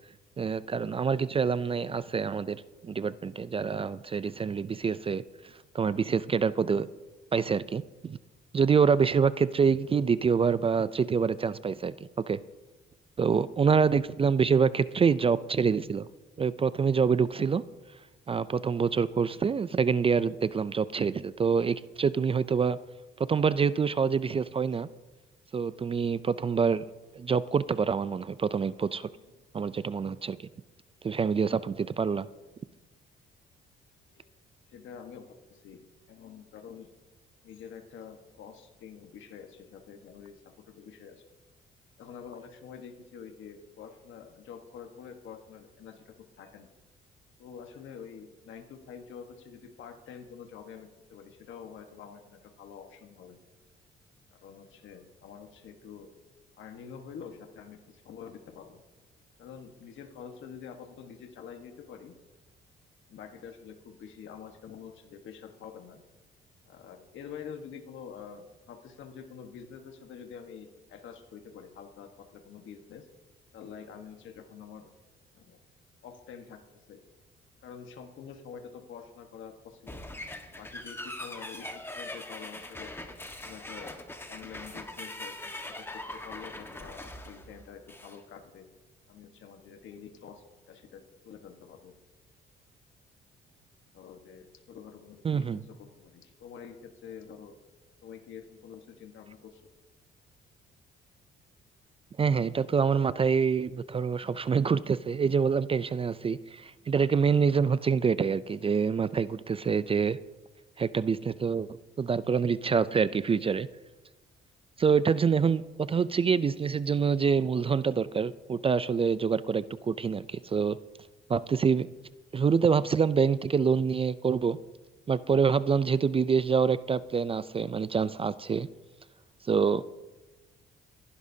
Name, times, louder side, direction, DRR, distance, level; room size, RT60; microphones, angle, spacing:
voice 1, 0.4-6.9 7.3-8.2 8.5-11.9 12.3-12.4 13.2-16.1 16.4-17.6 18.3-22.8 23.2-24.9 25.5-26.8 27.1-29.1 29.5-30.5 31.0-32.3 95.2-95.6 102.2-110.2 110.8-111.7 112.0-113.7 114.8-120.8 121.3-121.9 122.3-124.6 125.1-128.7 129.4-129.8, right 6 dB, 30° right, 16 dB, 0.4 m, -26 dB
voice 2, 28.7-29.1 31.5-31.6 34.1-34.3 34.6-35.8 36.1-36.9 37.4-41.2 42.0-46.7 47.4-53.4 54.4-56.1 56.6-58.8 59.4-62.1 63.1-66.0 66.7-73.1 73.5-74.9 75.3-75.6 76.0-77.0 77.6-80.1 80.5-82.9 83.4-83.9 84.3-88.7 89.1-91.9 93.9-97.6 98.0-99.6, left 7 dB, 75° left, 5 dB, 1.3 m, -47 dB
sound 1, 79.9-88.2, left 1 dB, 10° left, 1.4 m, -42 dB
26.0 x 11.5 x 2.7 m, 1.2 s
cardioid pair, 90°, 20 cm